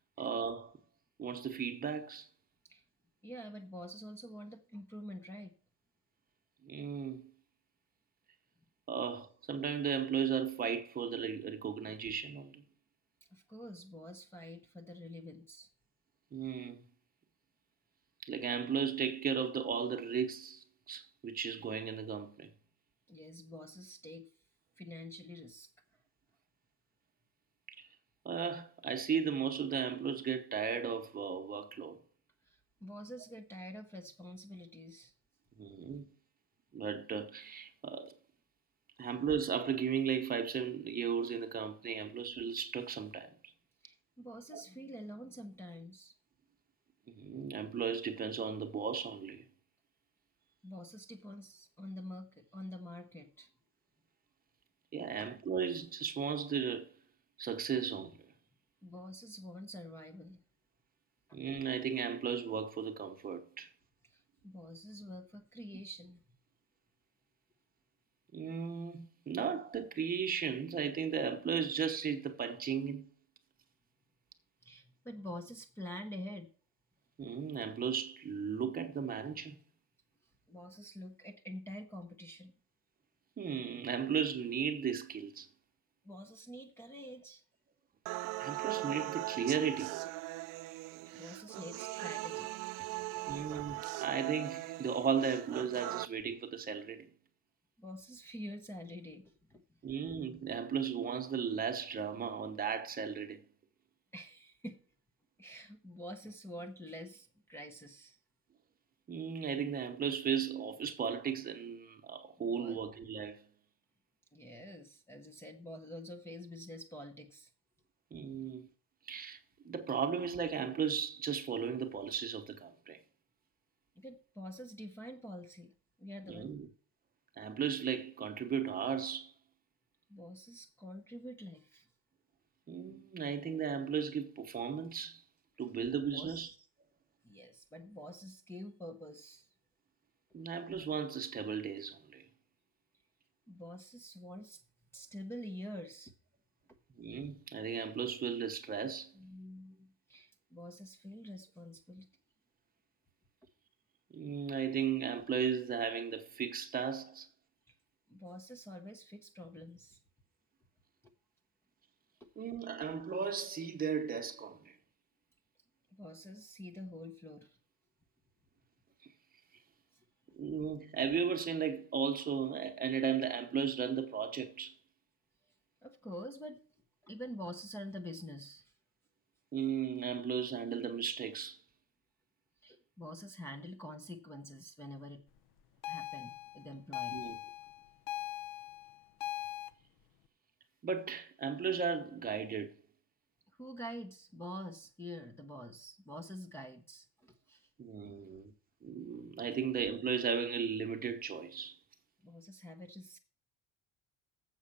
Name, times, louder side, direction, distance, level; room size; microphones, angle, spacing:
voice 1, 0.2-0.7 1.2-2.3 6.6-7.3 8.9-12.7 16.3-16.8 18.2-22.5 27.8-27.9 28.2-32.0 35.6-36.1 36.7-38.1 39.0-43.3 44.5-44.6 47.2-49.4 54.9-56.9 57.4-58.2 61.3-63.7 68.3-73.1 77.2-79.6 83.4-85.5 88.4-90.0 93.3-97.1 99.8-103.4 109.1-113.4 118.1-118.7 119.1-119.4 119.6-123.0 126.3-126.7 127.4-129.3 132.7-135.2 135.6-136.5 140.3-142.2 147.0-149.1 154.1-157.3 162.4-164.7 170.4-174.7 179.5-181.6 187.1-187.4 190.8-192.7 197.8-198.5 198.8-201.7, right 7 dB, 30° right, 1.0 m, -36 dB
voice 2, 3.2-5.5 11.8-11.9 13.3-15.7 23.1-24.5 24.8-25.7 32.4-35.1 39.0-39.1 43.8-46.2 50.6-53.5 55.2-55.3 58.8-60.4 64.0-66.2 74.6-76.5 80.5-82.5 86.0-87.4 91.1-92.5 97.8-99.6 104.1-104.8 105.4-108.2 112.4-112.8 114.3-117.5 124.0-126.5 130.1-131.9 136.1-136.7 137.2-139.5 143.5-144.6 144.9-146.1 149.1-152.1 157.7-157.8 158.1-160.0 165.9-167.6 169.9-170.0 175.8-176.6 177.0-178.7 182.6-185.3 185.9-187.3 193.6-197.7 198.0-198.1 202.2-203.2, equal, 10° left, 0.7 m, -47 dB
sound 1, 88.1-96.1, right 20 dB, 85° right, 0.5 m, -40 dB
sound 2, 185.8-189.7, left 16 dB, 90° left, 0.8 m, -41 dB
7.5 x 6.4 x 6.8 m
cardioid pair, 170°, 32 cm